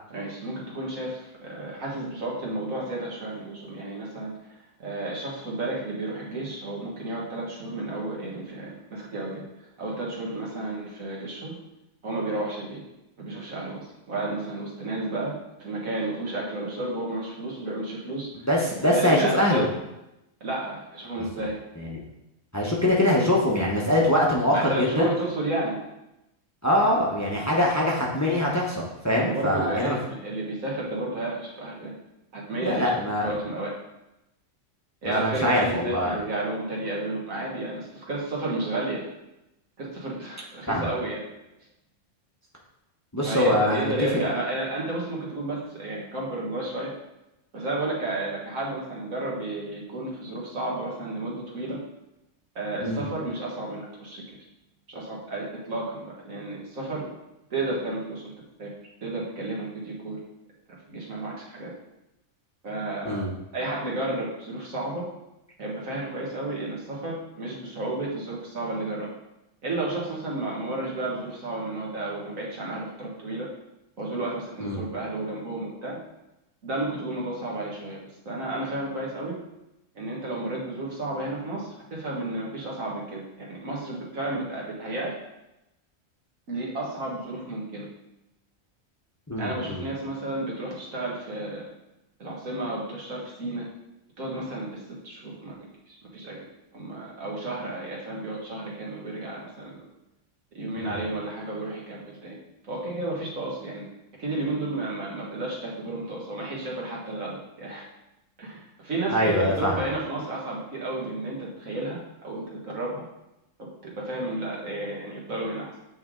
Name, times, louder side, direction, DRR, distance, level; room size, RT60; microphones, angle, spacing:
voice 1, 0.1-4.3 4.8-9.4 9.8-11.6 12.0-12.8 13.2-18.3 18.9-19.6 20.4-21.6 24.5-25.8 29.1-31.9 32.3-32.9 33.2-33.7 35.0-39.0 39.8-41.2 43.3-46.9 47.5-51.8 52.6-54.4 54.9-57.1 57.5-58.3 58.6-58.7 59.0-60.2 60.9-61.7 62.6-63.3 63.5-65.0 65.6-69.1 69.6-73.5 74.0-76.0 76.6-78.0 78.3-79.4 80.0-85.1 86.5-87.9 89.4-91.7 92.2-93.7 94.2-95.6 95.9-96.5 96.7-99.7 100.5-102.4 102.7-103.9 104.2-107.8 108.4-113.0 113.6-115.7, right 2 dB, 75° right, -4 dB, 1.9 m, -32 dB
voice 2, 18.5-19.7 21.4-21.5 21.8-22.0 22.5-25.1 26.6-30.0 32.6-33.3 35.0-36.2 40.7-40.9 43.1-43.9 52.8-53.0 63.0-63.3 74.6-74.8 89.3-89.8 100.7-101.0 109.1-109.8, left 1 dB, 15° left, -3 dB, 0.8 m, -23 dB
8.5 x 3.4 x 3.7 m, 0.91 s
omnidirectional pair, 1.4 m